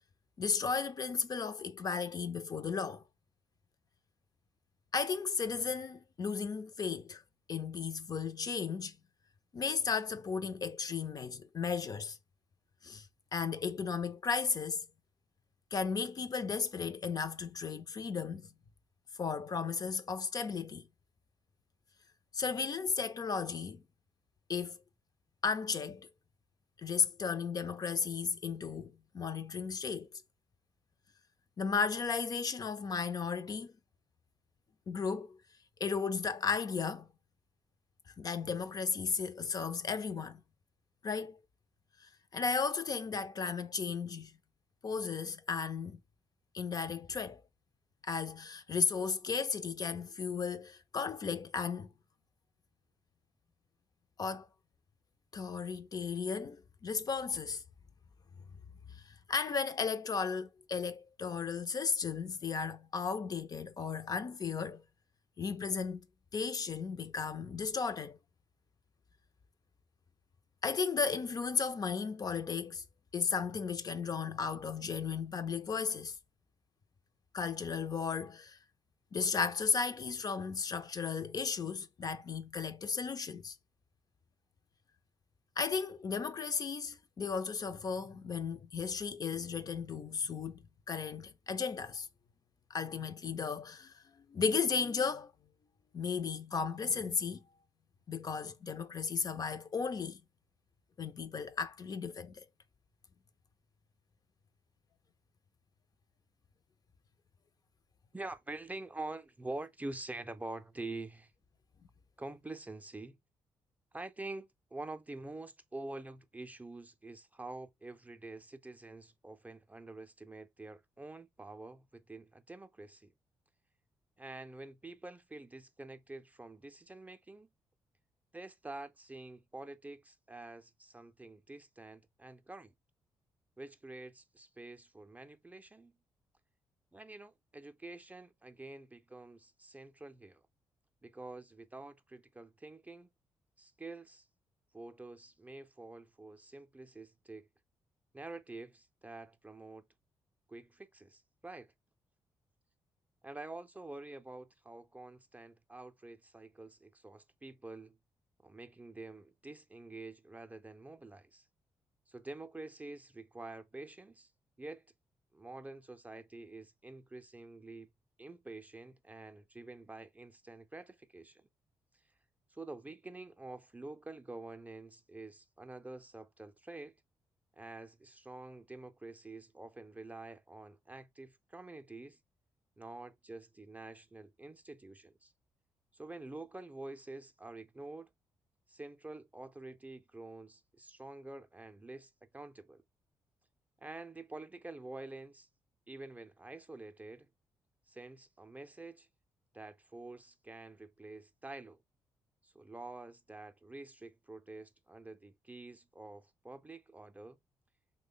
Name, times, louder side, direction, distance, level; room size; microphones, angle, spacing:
voice 1, 0.4-3.0 4.9-7.2 7.5-9.0 9.5-12.2 12.8-13.1 13.3-14.9 15.7-18.5 19.2-20.9 22.3-23.8 24.5-24.8 25.4-26.1 26.8-30.1 31.6-33.7 34.9-35.4 35.8-37.1 38.2-40.4 41.0-41.4 42.0-44.3 44.8-46.0 46.5-47.4 48.0-51.9 54.2-54.5 55.3-57.6 58.9-64.8 65.4-66.1 66.3-68.2 70.6-72.8 73.1-76.2 77.3-78.6 79.1-83.6 85.6-92.1 92.7-95.3 95.9-97.4 98.1-100.2 101.0-102.5, left 5 dB, 40° left, 0.4 m, -35 dB
voice 2, 108.1-111.3 112.2-113.2 113.9-123.1 124.2-127.5 128.3-132.7 133.6-135.9 136.9-140.4 141.0-143.1 143.6-144.3 144.7-147.5 148.1-149.8 150.5-151.7 153.2-158.0 158.4-161.5 162.1-164.3 164.6-164.8 165.3-167.9 168.2-171.5 172.5-176.9 177.6-182.2 182.8-185.3 185.9-188.1 188.7-192.8 193.8-195.5 195.9-197.3 197.9-199.1 199.5-201.8 202.4-207.4, right 2 dB, 15° right, 0.5 m, -47 dB
3.1 x 2.2 x 3.8 m
supercardioid pair, 55°, 9 cm